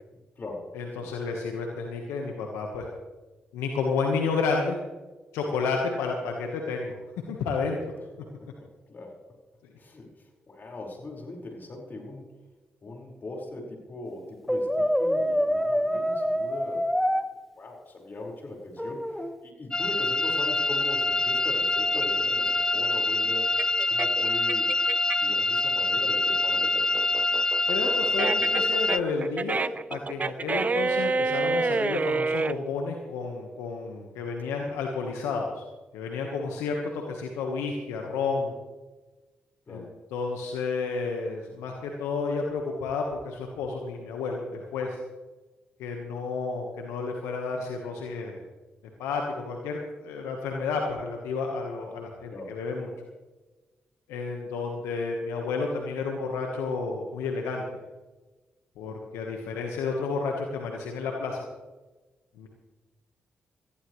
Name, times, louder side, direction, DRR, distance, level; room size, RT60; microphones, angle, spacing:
voice 1, 0.1-0.7 1.0-1.1 8.2-8.3 8.9-9.1 9.8-12.3 12.8-16.8 17.1-17.2 17.6-23.5 23.9-24.7 25.2-27.0 34.5-34.9 39.7-39.9 52.3-52.6, left 2 dB, 45° left, 0 dB, 5.0 m, -40 dB
voice 2, 0.7-2.9 3.5-4.8 5.3-6.9 7.3-7.9 9.6-9.7 27.7-35.6 35.9-38.6 39.7-45.0 45.8-48.4 49.0-52.9 54.1-57.6 58.8-61.5 62.4-62.5, left 4 dB, 90° left, 1 dB, 1.3 m, -31 dB
Brass instrument, 14.5-17.2 18.8-19.4, equal, ahead, 1.1 m, -26 dB
sound 1, 19.7-29.0, left 2 dB, 20° left, 0.3 m, -25 dB
sound 2, 22.0-25.4 25.8-32.5, right 4 dB, 35° right, 0.6 m, -29 dB
18.0 x 14.5 x 3.2 m, 1.2 s
supercardioid pair, 45°, 4 cm